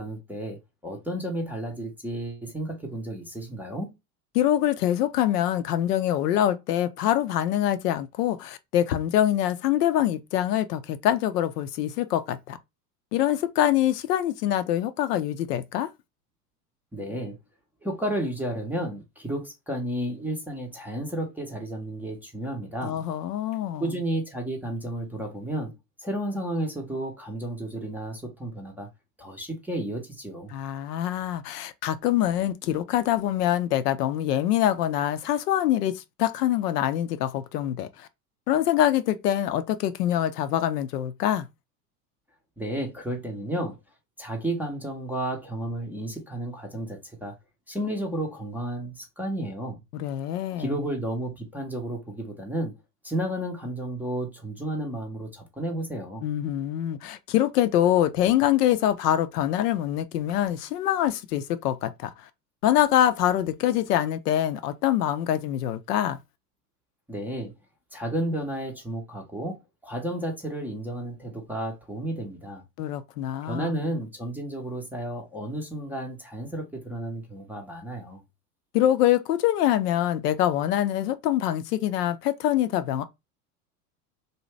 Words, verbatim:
때 어떤 점이 달라질지 생각해 본 적 있으신가요? 기록을 계속하면 감정이 올라올 때 바로 반응하지 않고 내 감정이나 상대방 입장을 더 객관적으로 볼 수 있을 것 같아. 이런 습관이 시간이 지나도 효과가 유지될까? 네. 효과를 유지하려면 기록 습관이 일상에 자연스럽게 자리 잡는 게 중요합니다. 어허. 꾸준히 자기 감정을 돌아보면 새로운 상황에서도 감정 조절이나 소통 변화가 더 쉽게 이어지지요. 아, 가끔은 기록하다 보면 내가 너무 예민하거나 사소한 일에 집착하는 건 아닌지가 걱정돼. 그런 생각이 들 땐 어떻게 균형을 잡아가면 좋을까? 네, 그럴 때는요. 자기 감정과 경험을 인식하는 과정 자체가 심리적으로 건강한 습관이에요. 그래. 기록을 너무 비판적으로 보기보다는 지나가는 감정도 존중하는 마음으로 접근해 보세요. 음, 기록해도 대인관계에서 바로 변화를 못 느끼면 실망할 수도 있을 것 같아. 변화가 바로 느껴지지 않을 땐 어떤 마음가짐이 좋을까? 네, 작은 변화에 주목하고 과정 자체를 인정하는 태도가 도움이 됩니다. 그렇구나. 변화는 점진적으로 쌓여 어느 순간 자연스럽게 드러나는 경우가 많아요. 기록을 꾸준히 하면 내가 원하는 소통 방식이나 패턴이 더 명,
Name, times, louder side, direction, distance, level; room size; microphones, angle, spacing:
voice 1, 0.0-3.9 16.9-17.4 17.8-23.0 23.8-28.9 29.2-30.5 42.6-43.8 44.2-47.3 47.7-49.8 50.6-52.8 53.0-56.2 67.1-67.5 67.9-72.6 73.4-78.2, right 1 dB, 5° right, 0.5 m, -32 dB
voice 2, 4.3-12.6 13.1-15.9 22.8-24.0 30.5-38.1 38.5-41.5 49.9-50.7 56.2-62.3 62.6-66.2 72.8-73.8 78.7-83.0, left 12 dB, 75° left, 0.6 m, -25 dB
2.7 x 2.2 x 3.1 m
hypercardioid pair, 90°, 48 cm